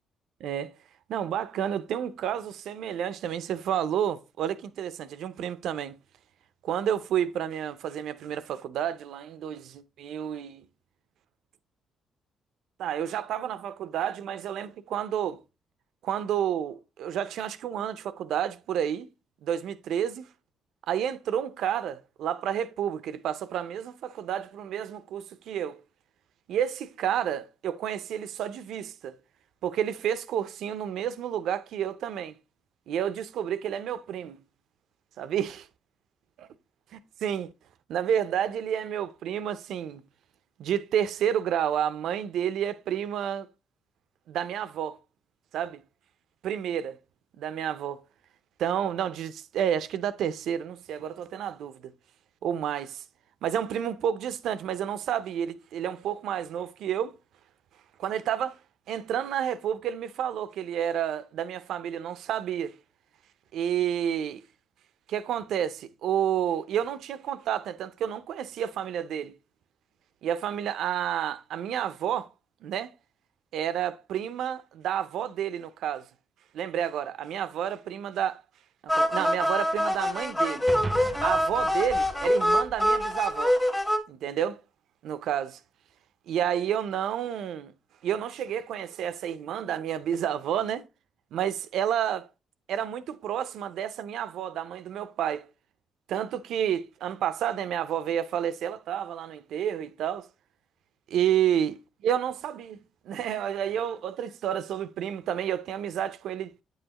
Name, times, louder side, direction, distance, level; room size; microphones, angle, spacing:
voice 1, 0.4-0.7 1.1-6.0 6.6-10.7 12.8-15.4 16.0-19.1 19.4-20.3 20.9-25.8 26.5-29.1 29.6-32.4 32.9-34.4 35.2-35.6 36.4-36.5 36.9-37.5 37.9-40.0 40.6-43.5 44.3-45.0 45.5-45.8 46.4-47.0 47.4-48.0 48.6-51.9 52.4-53.0 53.4-57.1 58.0-58.6 58.9-62.8 63.5-64.4 65.1-69.3 70.2-72.3 72.6-72.9 73.5-76.1 76.5-78.4 78.8-80.7 81.2-83.6 84.1-84.6 85.0-85.6 86.3-87.7 88.0-90.9 91.3-92.3 92.7-95.5 96.1-100.3 101.1-101.8 102.0-106.5, right 9 dB, 80° right, 0.5 m, -30 dB
sound 1, 78.9-84.0, equal, 15° left, 1.2 m, -25 dB
sound 2, 80.7-83.2, right 3 dB, 20° right, 0.6 m, -38 dB
9.1 x 5.6 x 2.9 m
cardioid pair, 90°, 0 cm